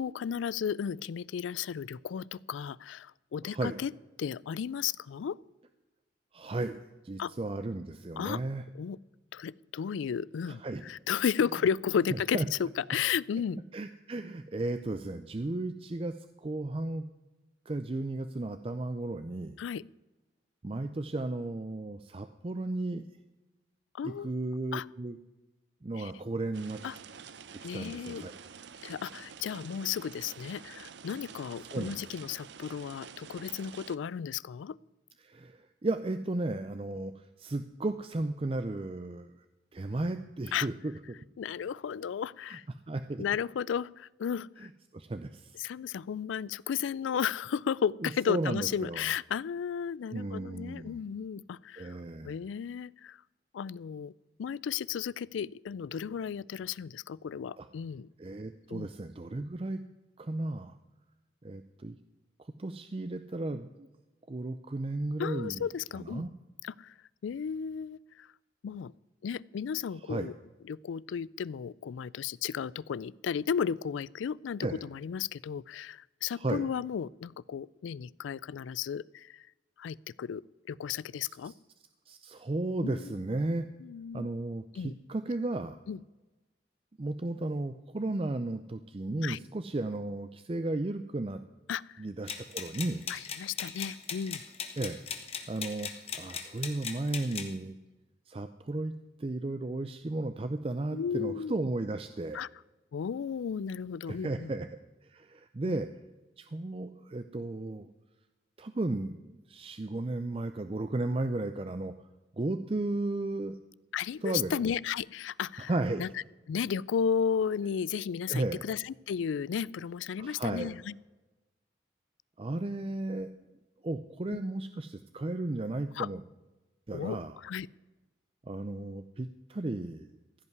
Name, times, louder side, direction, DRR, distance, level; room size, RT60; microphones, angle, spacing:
voice 1, 0.0-3.9 4.2-5.4 7.2-7.3 8.2-8.4 8.8-9.0 9.3-13.6 19.6-19.8 23.9-24.3 24.7-24.9 26.0-26.1 26.8-27.0 27.6-28.3 28.8-34.7 40.5-40.7 41.4-42.6 43.2-44.5 45.6-52.0 52.2-53.2 53.5-54.1 54.4-58.1 58.7-58.9 65.2-66.3 66.6-66.9 67.2-68.0 68.6-68.9 69.2-70.3 70.7-79.4 79.8-80.4 80.7-81.5 82.8-83.2 83.8-84.3 84.8-84.9 85.9-86.0 89.2-89.4 91.7-91.9 93.1-94.4 100.9-101.6 102.3-102.5 102.9-104.5 105.7-105.8 113.9-115.7 116.0-116.1 116.5-120.9 124.3-124.4 126.0-126.1 126.9-127.2 127.4-127.7, left 7 dB, 90° left, 23 dB, 0.3 m, -34 dB
voice 2, 3.4-3.7 6.3-8.6 10.5-10.8 12.3-12.5 13.7-17.1 17.7-19.6 20.6-23.0 24.0-25.2 25.8-26.8 27.7-28.3 31.6-32.1 35.2-37.1 37.4-39.3 39.7-40.9 42.5-42.6 42.9-43.2 44.6-45.6 48.0-49.0 50.1-51.0 51.8-52.4 57.6-57.7 58.2-59.8 60.2-60.7 61.4-62.0 62.6-63.9 64.3-65.7 65.9-66.3 70.0-70.3 74.6-74.8 76.3-76.6 81.2-81.5 82.1-83.6 84.1-85.8 87.0-91.4 92.0-93.0 94.8-95.0 95.5-97.8 98.3-98.9 99.2-102.4 104.1-105.9 106.4-107.9 108.6-111.9 112.4-113.6 114.2-114.6 115.7-116.0 118.3-118.6 120.2-120.7 122.4-123.3 123.8-126.2 126.9-127.3 128.5-130.1, right 2 dB, 30° right, 10 dB, 0.4 m, -34 dB
sound 1, 26.5-34.0, right 6 dB, 70° right, 0.6 m, -48 dB
sound 2, 92.3-97.5, left 7 dB, 30° left, 1.2 m, -39 dB
15.0 x 5.6 x 9.4 m, 1.1 s
head